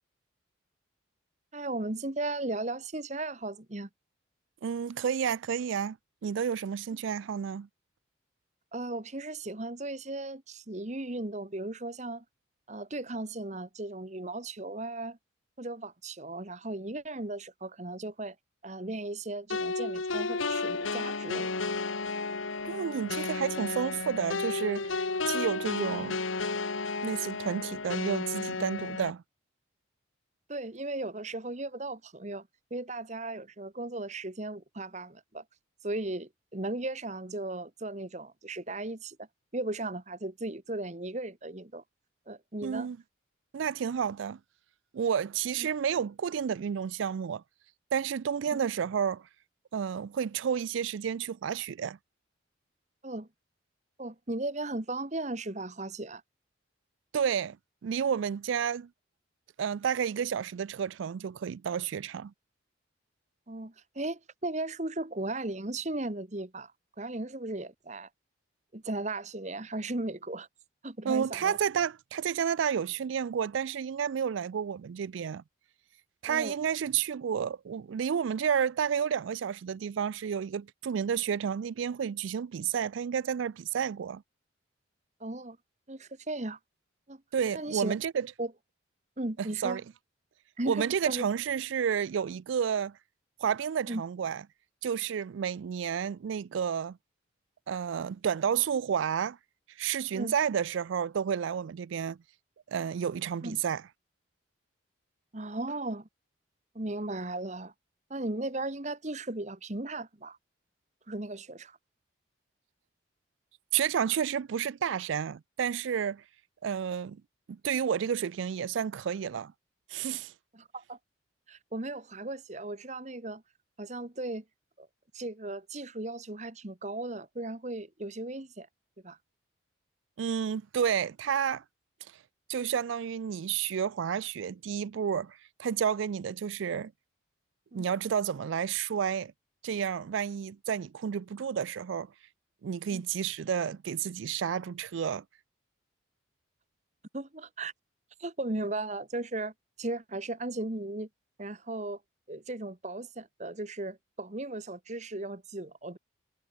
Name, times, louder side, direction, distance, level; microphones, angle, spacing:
voice 1, 1.5-3.9 8.7-12.2 12.7-15.2 15.6-18.3 18.6-21.6 30.5-35.4 35.8-39.3 39.5-41.8 42.3-42.9 45.6-45.7 48.5-48.6 53.0-53.3 54.0-56.2 63.5-66.7 67.0-68.1 68.7-70.5 70.8-71.6 76.3-76.5 85.2-85.6 85.9-86.6 87.1-87.2 87.5-88.0 88.4-88.5 89.2-89.8 90.6-91.2 93.9-94.0 100.1-100.3 103.4-103.6 105.3-106.1 106.7-107.7 108.1-110.4 111.1-111.8 120.5-121.0 121.5-123.4 123.8-124.4 124.8-124.9 125.1-128.7 129.0-129.2 137.7-137.8 142.9-143.0 147.1-147.7 148.2-149.5 149.8-151.1 151.4-152.0 152.3-156.0, right 2 dB, 35° right, 1.3 m, -36 dB
voice 2, 4.6-6.0 6.2-7.7 22.6-26.2 27.0-29.2 42.6-43.0 43.5-44.4 44.9-47.4 47.9-49.2 49.7-52.0 57.1-57.6 57.8-58.9 59.6-62.3 71.0-75.4 76.2-84.2 87.3-88.3 89.4-89.8 90.7-93.0 93.4-94.4 94.8-97.0 97.7-99.4 99.8-102.2 102.7-103.8 113.7-116.2 116.6-117.2 117.5-119.5 119.9-120.3 130.2-131.6 132.5-136.9 137.7-139.3 139.6-142.1 142.6-145.2, right 7 dB, 75° right, 0.4 m, -31 dB
sound 1, 19.5-29.1, left 3 dB, 85° left, 1.6 m, -33 dB
head